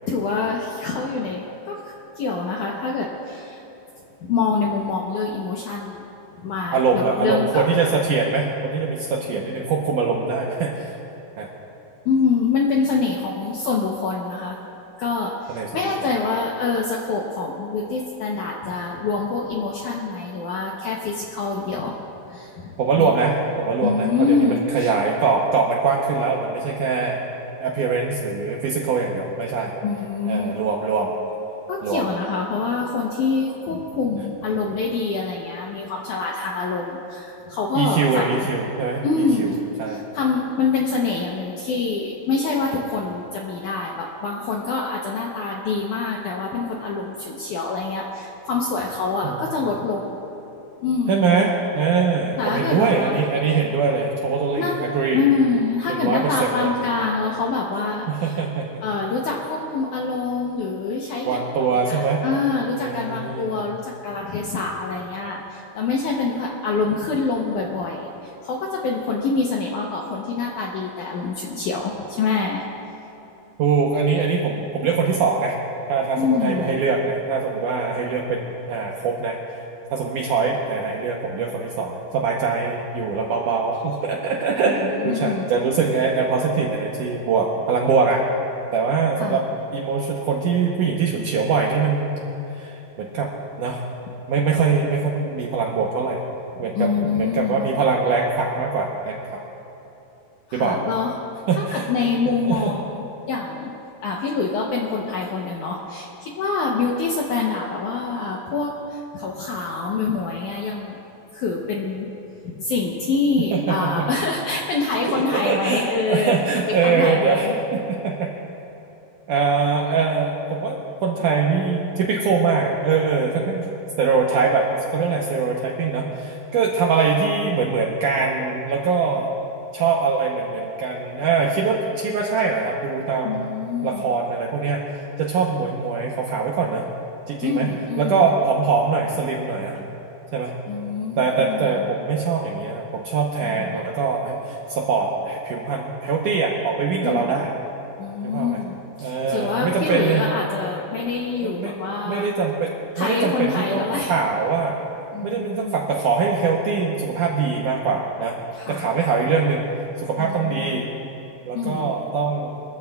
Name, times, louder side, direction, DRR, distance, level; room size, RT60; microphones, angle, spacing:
voice 1, 0.1-3.6 4.2-6.0 6.4-7.6 12.1-14.6 15.0-22.0 22.3-23.1 23.8-24.9 29.8-30.5 31.7-38.3 39.0-50.2 50.8-51.2 52.4-53.2 54.6-54.7 55.1-58.4 58.8-61.4 61.9-72.6 76.2-76.8 84.7-85.5 89.2-89.4 96.7-97.6 100.5-101.1 101.6-103.7 104.0-110.9 111.3-112.1 112.4-116.4 116.8-117.5 133.2-134.1 137.4-138.3 140.7-141.9 143.4-143.9 147.0-147.5 148.0-152.3 153.0-154.1 155.1-155.8 158.5-158.9 160.2-160.7 161.5-161.9, left 4 dB, 75° left, -1 dB, 1.8 m, -25 dB
voice 2, 6.7-10.9 11.4-11.5 15.5-15.7 22.8-27.2 27.6-29.7 30.3-31.1 31.8-32.0 34.5-34.7 37.8-40.0 49.2-49.4 51.1-55.2 55.9-56.7 58.1-58.7 61.3-62.2 62.8-63.6 73.6-75.6 75.9-79.4 79.9-88.2 88.7-89.4 89.7-92.2 92.6-93.3 93.6-93.8 94.3-96.2 96.6-99.4 100.5-100.8 101.5-101.9 102.3-102.7 113.5-114.1 115.1-118.3 119.3-123.7 124.0-129.3 129.7-133.5 133.8-134.8 135.2-136.9 137.3-139.8 140.3-140.5 141.2-147.5 148.2-148.6 149.0-150.3 151.4-151.8 152.1-154.8 155.2-158.4 158.7-159.7 160.0-160.9 161.5-162.5, right 5 dB, 75° right, -1 dB, 1.9 m, -22 dB
24.5 x 14.0 x 2.3 m, 3.0 s
omnidirectional pair, 4.7 m